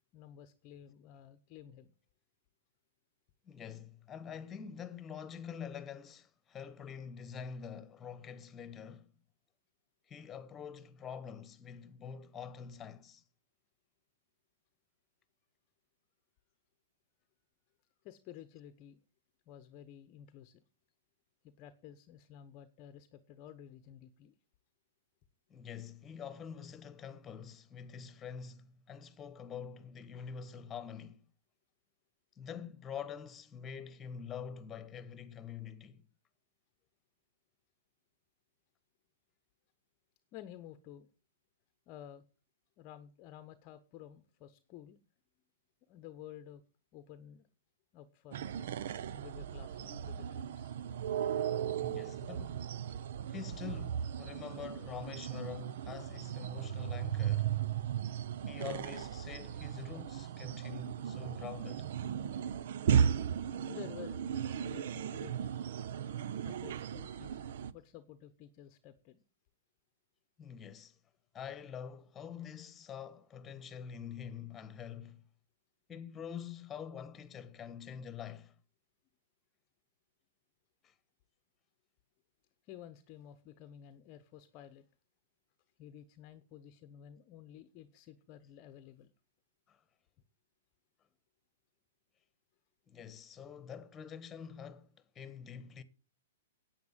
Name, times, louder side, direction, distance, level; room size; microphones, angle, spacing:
voice 1, 0.1-1.9 18.0-19.0 19.5-20.6 21.6-24.3 40.3-41.1 41.9-42.2 42.8-45.0 45.9-46.6 46.9-47.5 47.9-48.6 49.1-50.7 63.7-64.2 64.6-65.4 66.4-69.2 82.6-84.8 85.8-89.1, left 11 dB, 40° left, 0.9 m, -52 dB
voice 2, 3.4-9.1 10.1-13.2 25.5-31.2 32.4-36.0 51.8-52.7 53.3-57.6 58.5-61.9 70.4-71.0 71.3-75.2 75.9-78.6 80.8-80.9 89.7-89.8 92.9-95.8, left 7 dB, 20° left, 1.5 m, -46 dB
sound 1, 48.3-67.7, right 8 dB, 60° right, 0.7 m, -36 dB
9.5 x 8.7 x 7.4 m
hypercardioid pair, 120°, 0 cm